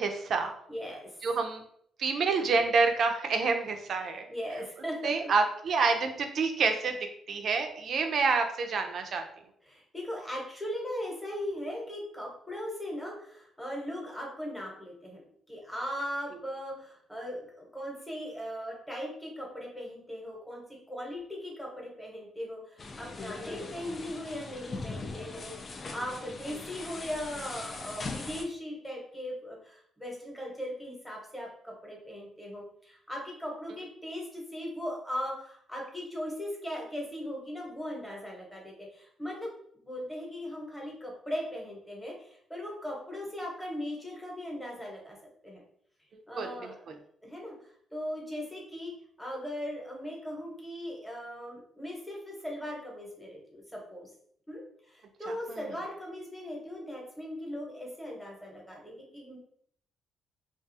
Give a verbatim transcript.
हिस्सा, यस, जो हम फीमेल जेंडर का अहम हिस्सा है, यस। उससे आपकी आइडेंटिटी कैसे दिखती है? ये मैं आपसे जानना चाहती हूँ। देखो एक्चुअली ना ऐसा ही है कि कपड़ों से ना अ, लोग आपको नाप लेते हैं कि जी, आप अ, अ, कौन से टाइप के कपड़े पहनते हो, कौन सी क्वालिटी के कपड़े पहनते हो, आप ब्रांडेड पहनते हो या नहीं पहनते हो, आप देसी हो या अ, विदेशी टाइप के वेस्टर्न कल्चर के हिसाब से आप कपड़े पहनते हो, आपके कपड़ों के टेस्ट से वो अ, आपकी चॉइसेस क्या कैसी होगी ना वो अंदाज़ा लगा देते हैं। मतलब बोलते हैं कि हम खाली कपड़े पहनते हैं पर वो कपड़ों से आपका नेचर का भी अंदाज़ा लगा सकते हैं। बिल्कुल, अ, बिल्कुल। है ना? तो जैसे कि अगर मैं कहूँ कि अ, मैं सिर्फ़ सलवार कमीज़ में रहती हूँ सपोज़, हुँ? अच्छा, तो हुँ, हुँ। सलवार कमीज़ में रहती हूँ दैट्स मीन कि लोग ऐसे अंदाज़ा लगा देंगे कि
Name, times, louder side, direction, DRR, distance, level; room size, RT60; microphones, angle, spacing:
voice 1, 0.0-0.5 1.2-1.6 2.0-4.3 5.0-7.0 7.3-9.2 46.1-47.0 55.3-55.6, right 4 dB, 60° right, 6 dB, 0.4 m, -28 dB
voice 2, 0.7-1.1 4.3-5.3 9.6-15.2 15.5-20.6 20.9-39.5 39.8-45.2 45.4-45.6 46.3-46.8 47.2-54.1 54.5-59.4, equal, 5° left, -2 dB, 0.9 m, -39 dB
sound 1, 22.8-28.4, left 3 dB, 40° left, 0.4 m, -40 dB
2.4 x 2.3 x 2.6 m, 0.65 s
cardioid pair, 90°, 0 cm